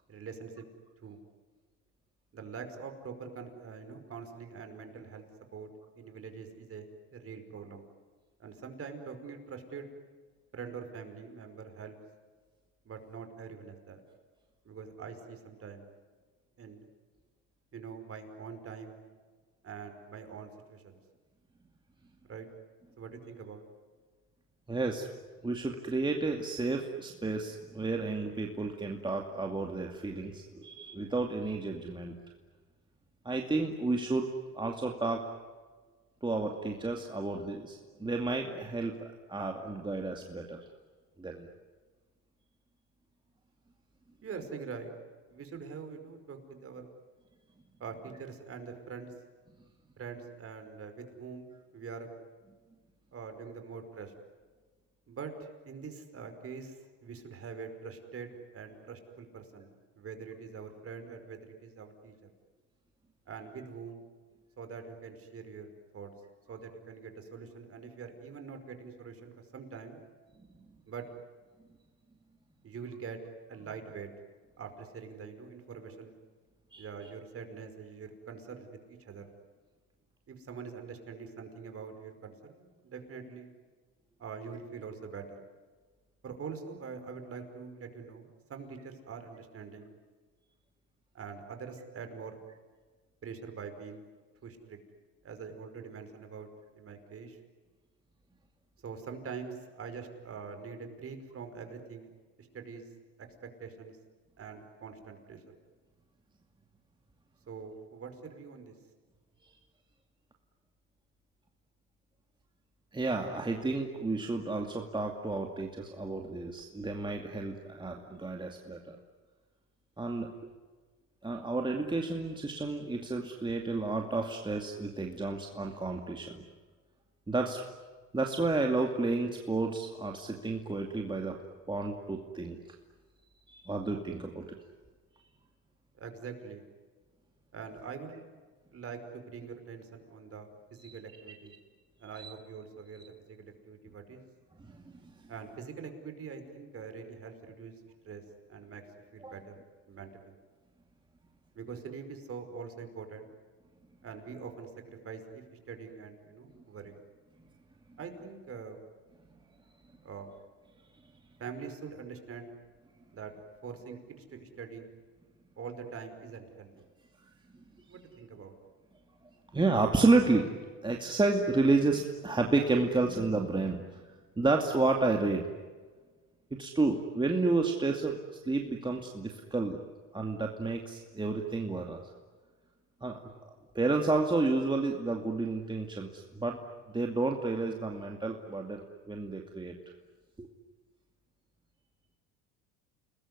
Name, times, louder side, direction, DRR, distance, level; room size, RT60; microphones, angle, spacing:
voice 1, 0.1-0.6 1.0-1.2 2.3-5.7 6.0-7.8 8.4-9.9 10.5-12.0 12.9-14.0 14.7-15.9 16.6-16.9 17.7-19.0 19.6-21.0 22.3-22.5 23.0-23.6 44.2-44.9 45.3-46.9 47.8-49.1 50.0-52.1 53.1-54.1 55.1-62.1 63.3-64.0 64.6-66.1 66.5-70.0 70.9-71.1 72.6-73.2 73.5-74.1 74.6-76.1 76.8-79.3 80.3-83.5 84.2-85.4 86.2-89.9 91.1-92.4 93.2-94.0 94.4-94.8 95.2-96.5 96.8-97.4 98.8-102.1 102.4-102.9 103.2-104.0 104.4-105.4 107.5-108.7 136.0-136.6 137.5-138.3 138.7-141.5 142.0-144.2 145.3-147.8 148.0-148.2 148.5-148.8 149.1-149.6 149.9-150.4 151.6-153.3 154.0-157.0 158.0-158.8 160.0-160.3 161.4-162.5 163.1-163.3 163.6-164.9 165.6-166.7 167.9-168.6, right 6 dB, 35° right, 6 dB, 5.2 m, -44 dB
voice 2, 24.7-25.1 25.4-32.2 33.2-34.3 34.5-35.2 36.2-40.6 41.2-41.5 76.7-76.8 112.9-119.0 120.0-120.3 121.2-126.4 127.3-127.6 128.1-131.4 131.7-132.6 133.5-134.5 140.8-140.9 142.2-142.3 145.0-145.1 149.2-149.3 169.5-170.5 170.8-174.0 174.4-175.5 176.5-179.8 180.1-182.0 183.0-186.6 186.9-189.8 190.4-190.5, right 3 dB, 10° right, 2 dB, 2.4 m, -31 dB
29.5 x 21.0 x 9.7 m, 1.4 s
supercardioid pair, 105°, 38 cm